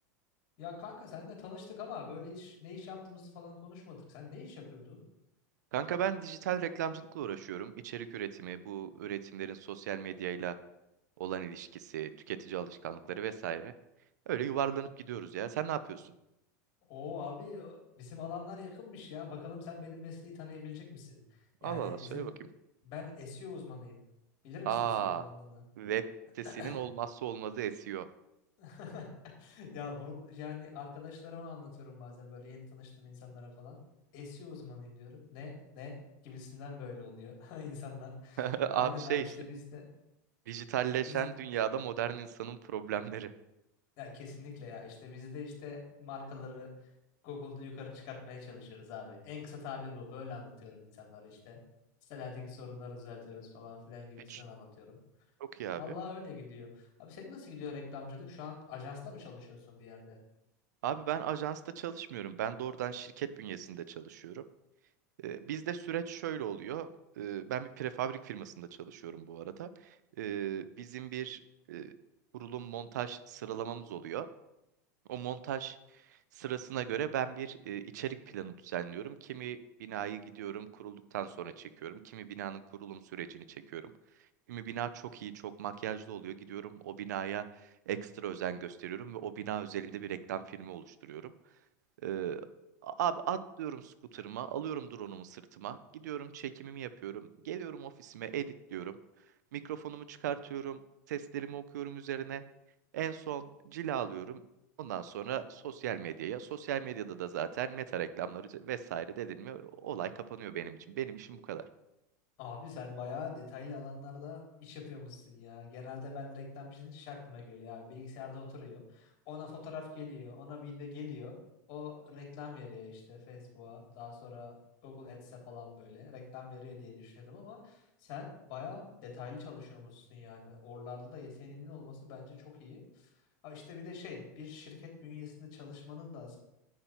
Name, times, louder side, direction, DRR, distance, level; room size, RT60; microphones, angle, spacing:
voice 1, 0.6-5.0 16.9-22.3 22.8-24.0 24.4-25.6 26.4-26.8 28.6-29.1 29.4-33.8 34.1-36.0 36.2-39.9 41.0-41.3 44.0-46.9 47.2-51.6 52.0-55.0 55.8-60.2 112.4-121.3 121.7-124.5 124.8-133.1 133.4-136.4, left 5 dB, 55° left, -1 dB, 3.3 m, -45 dB
voice 2, 5.7-10.5 11.2-13.7 14.3-16.1 21.6-22.3 24.7-25.3 25.8-26.0 26.3-28.1 38.4-39.2 40.5-43.3 54.3-54.4 55.5-55.9 60.8-64.4 65.2-66.9 67.1-71.4 71.7-72.0 72.3-74.3 75.1-83.9 84.5-91.3 92.0-92.5 92.8-99.0 99.5-100.8 101.1-102.4 102.9-104.4 104.8-111.6, right 10 dB, 80° right, 13 dB, 0.6 m, -37 dB
8.6 x 5.7 x 4.4 m, 0.88 s
hypercardioid pair, 110°, 9 cm